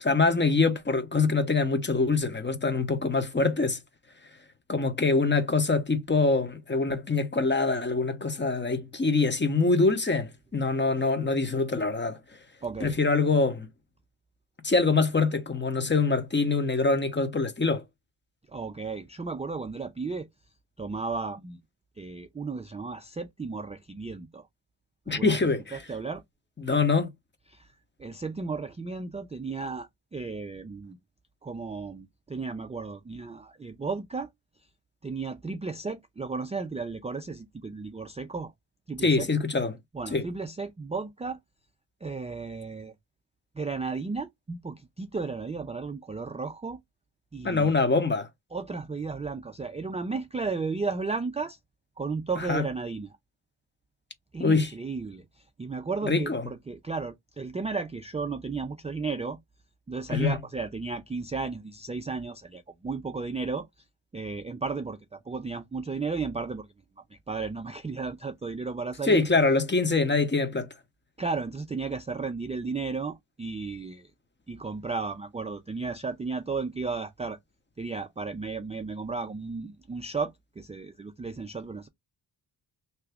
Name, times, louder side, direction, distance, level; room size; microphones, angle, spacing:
voice 1, 0.0-3.8 4.7-12.2 12.8-13.7 14.6-17.8 25.1-25.8 26.6-27.1 39.0-39.8 40.1-40.3 47.4-48.3 52.4-52.6 54.4-54.7 56.0-56.5 60.1-60.4 69.0-70.7, left 3 dB, 25° left, 0.9 m, -24 dB
voice 2, 12.6-13.0 18.5-20.3 20.8-21.6 22.0-24.4 25.1-25.4 25.7-26.2 28.0-31.0 31.4-34.3 35.0-38.5 38.9-39.3 39.9-41.4 42.0-42.9 43.6-46.8 47.3-47.8 48.5-51.6 52.0-53.1 54.3-55.2 55.6-59.4 59.9-63.7 64.1-66.7 67.1-69.3 71.2-74.1 74.5-77.4 77.8-81.9, right 4 dB, 15° right, 0.4 m, -34 dB
2.9 x 2.2 x 3.4 m
supercardioid pair, 55°, 48 cm